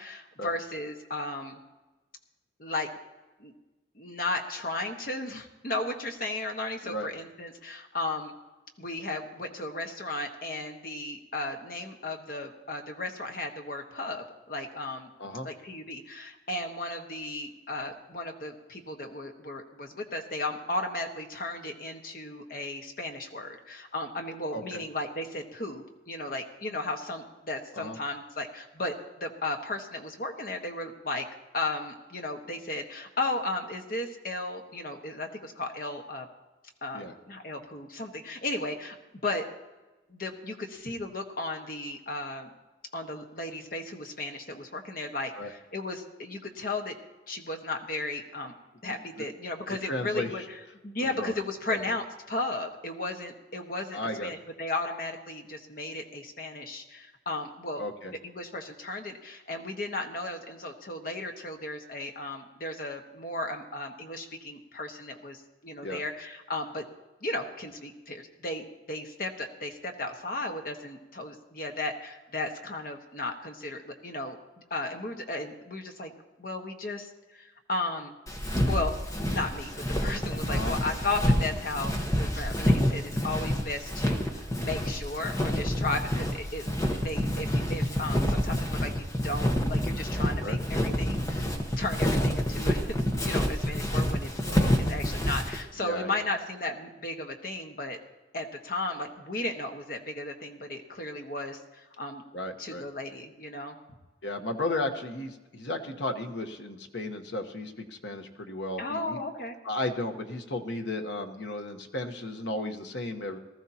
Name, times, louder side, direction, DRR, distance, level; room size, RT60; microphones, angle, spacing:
voice 1, 0.0-1.6 2.6-2.9 3.4-3.5 3.9-8.3 8.8-15.1 15.4-31.2 31.5-36.3 36.8-39.0 39.2-39.4 40.1-42.5 42.9-47.0 47.3-48.5 48.8-50.4 50.8-57.8 58.2-66.8 67.2-74.4 74.7-76.1 76.4-78.1 78.7-79.0 79.3-86.6 86.9-91.4 91.8-92.9 93.2-94.3 94.6-98.0 98.3-102.2 102.6-103.8 108.8-109.6, left 2 dB, 50° left, 4 dB, 1.3 m, -35 dB
voice 2, 24.5-24.8 27.8-28.0 36.9-37.1 45.4-45.5 48.8-49.0 49.9-50.3 51.0-51.3 51.7-51.8 53.9-54.3 57.8-58.1 65.8-66.0 80.5-80.8 90.4-90.6 94.5-94.7 95.8-96.3 102.3-102.8 104.2-109.2 109.6-113.4, left 2 dB, 75° left, 5 dB, 1.2 m, -34 dB
Walk footsteps, 78.3-95.6, equal, 15° left, 1.1 m, -28 dB
19.0 x 14.0 x 2.9 m, 1.1 s
head